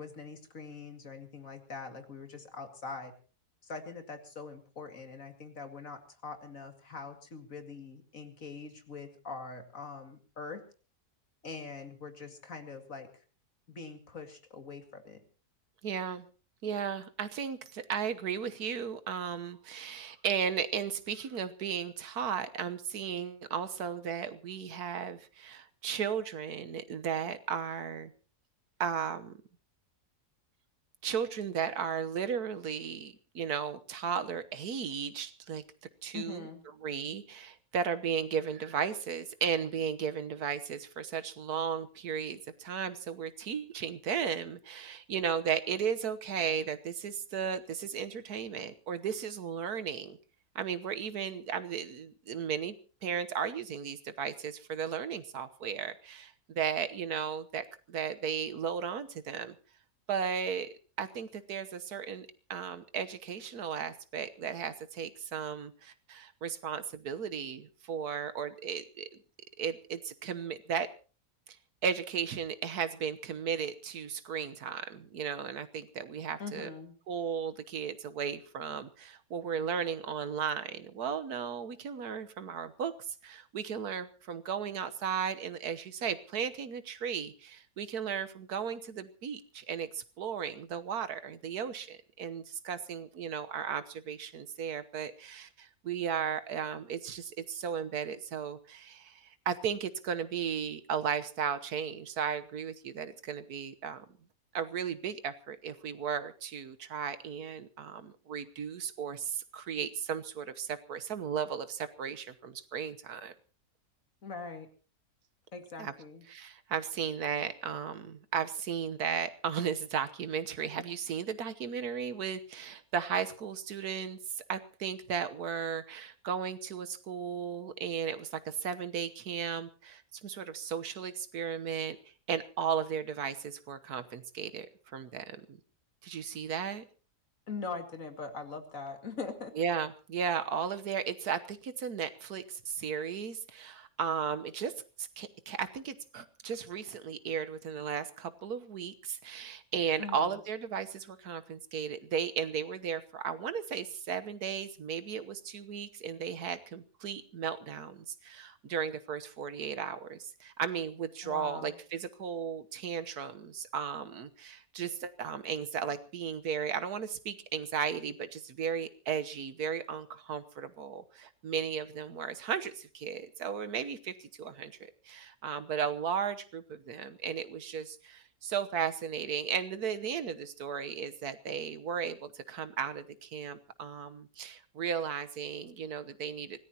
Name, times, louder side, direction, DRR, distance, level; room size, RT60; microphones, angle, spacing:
voice 1, 0.0-3.1 3.6-10.6 11.4-13.2 13.7-15.2 36.1-36.6 76.4-76.9 114.2-114.7 115.5-116.2 137.5-139.5 150.0-150.4 161.2-161.8, left 4 dB, 55° left, 6 dB, 2.5 m, -43 dB
voice 2, 15.8-16.2 16.6-28.1 28.8-29.4 31.0-35.6 36.0-36.5 36.8-50.2 50.5-52.7 53.0-59.5 60.1-60.7 61.0-69.1 69.6-70.9 71.8-76.7 77.1-104.0 104.5-113.3 115.8-115.9 116.3-132.0 132.3-134.7 134.9-135.6 136.0-136.8 139.5-144.7 145.0-186.6, right 7 dB, 75° right, 11 dB, 1.6 m, -35 dB
25.5 x 18.0 x 2.9 m, 0.35 s
omnidirectional pair, 1.7 m